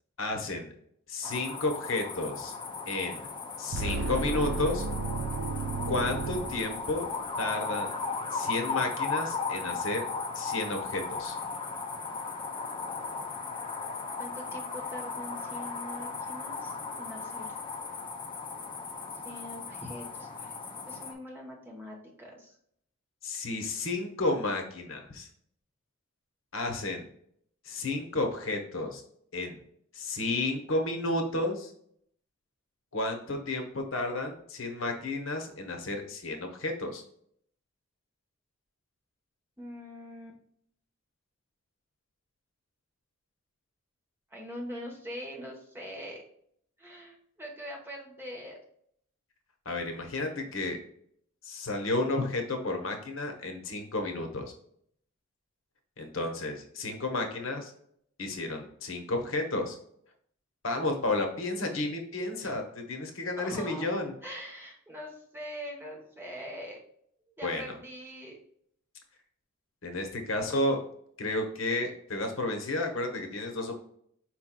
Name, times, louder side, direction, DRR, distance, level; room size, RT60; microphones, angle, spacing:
voice 1, 0.2-0.7 1.1-2.5 2.9-3.3 3.6-4.8 5.9-7.1 7.4-8.0 8.3-10.1 10.3-11.4 23.2-25.3 26.5-27.1 27.6-29.0 29.3-29.6 29.9-31.7 32.9-37.0 49.6-50.8 51.4-54.5 56.0-57.7 58.2-59.8 60.6-64.1 67.4-67.6 69.8-70.8 71.2-73.8, left 2 dB, 70° left, 4 dB, 0.9 m, -32 dB
sound 1, 1.2-21.1, left 4 dB, 25° left, 0.5 m, -36 dB
sound 2, 3.7-7.2, right 3 dB, 60° right, 0.5 m, -33 dB
voice 2, 14.2-17.5 19.2-20.5 20.8-22.5 39.6-40.4 44.3-46.2 46.8-48.6 62.4-62.6 63.4-63.9 64.2-66.8 67.4-68.4, equal, 10° right, -1 dB, 1.1 m, -43 dB
4.7 x 4.4 x 2.2 m, 0.67 s
head